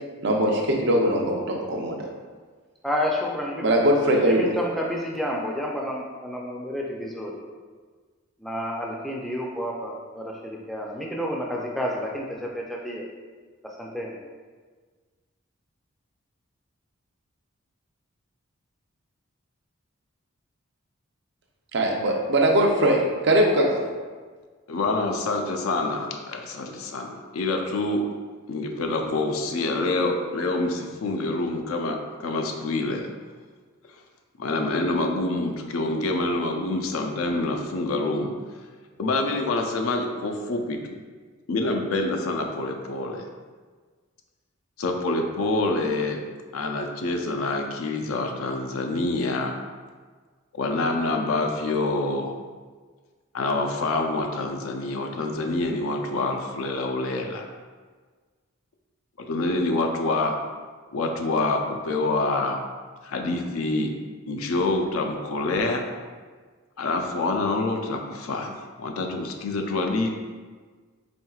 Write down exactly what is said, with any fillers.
naomba ushike kidogo, naomba kutoka kwa muda. Haya, shukrani. Bwana Godfrey, mimi nitamkabidhi jambo, jambo anamoderate vizuri. Na Alkindi yupo hapa, watashirikiana. Mimi kidogo na kazi kazi, lakini nitachapia chapia. Asanteni. Haya, Bwana Godfrey, karibu kaka. Bwana, asante sana. Asante sana. Ila tu ningependa kuwahusia leo leo msifunge room kama kama siku ile. Maana maneno magumu, tukiongea maneno magumu sometimes tunafunga room. Bwana, mimi niko nasemaje kwa ufupi tu. Mimi nampenda sana Polepole. So Polepole anacheza na akili za Watanzania kwa namna ambavyo anawafahamu Watanzania. Watanzania ni watu wa alfu lela ulela. Watanzania ni watu wa watu wa kupewa hadithi, njoo utamkolea, alafu wana lolote la kufanya. Wanataka tusikize tu hadithi,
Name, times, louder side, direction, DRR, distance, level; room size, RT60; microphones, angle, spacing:
voice 1, 0.2-2.1 3.6-4.5 21.7-23.8, right 1 dB, 55° right, 1 dB, 0.5 m, -21 dB
voice 2, 2.8-3.7 4.2-7.4 8.4-13.1 13.6-14.1, equal, ahead, -2 dB, 0.4 m, -30 dB
voice 3, 24.7-28.0 28.5-33.1 34.4-38.3 39.0-40.8 41.5-43.2 44.8-46.2 46.5-49.5 50.5-52.3 53.3-57.5 59.2-60.3 60.9-62.6 63.0-63.9 64.3-65.8 66.8-70.1, left 2 dB, 85° left, 3 dB, 0.5 m, -26 dB
4.3 x 3.6 x 2.3 m, 1.5 s
head